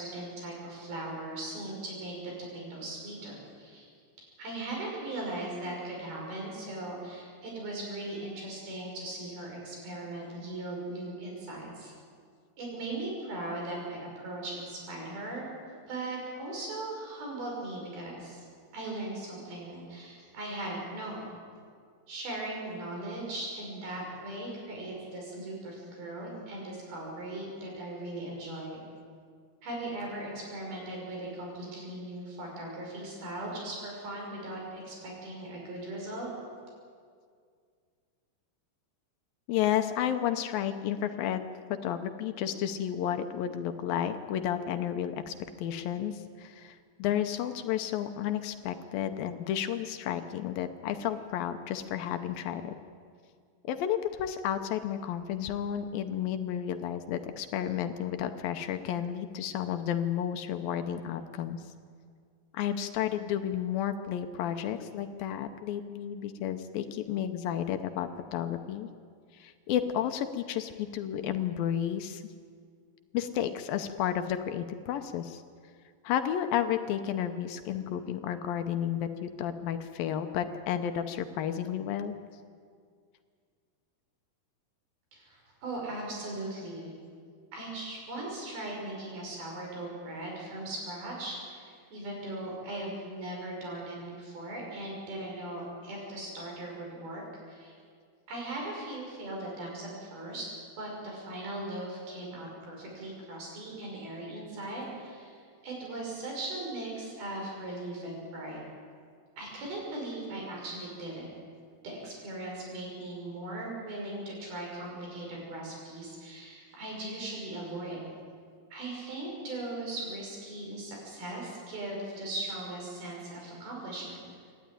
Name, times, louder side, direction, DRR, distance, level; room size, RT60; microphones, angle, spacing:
voice 1, 0.0-3.9 4.4-11.9 12.6-15.5 15.9-18.4 18.7-21.3 22.1-28.8 29.6-36.3 85.1-86.9 87.5-97.2 97.5-97.7 98.3-100.5 100.8-108.6 109.4-111.3 111.8-118.0 118.7-124.5, right 2 dB, 70° right, -1 dB, 7.6 m, -39 dB
voice 2, 39.5-52.7 53.7-61.6 62.5-68.9 69.3-72.3 73.1-75.4 76.0-82.2, left 10 dB, 75° left, 8 dB, 2.4 m, -32 dB
26.5 x 12.5 x 9.8 m, 2.1 s
omnidirectional pair, 4.5 m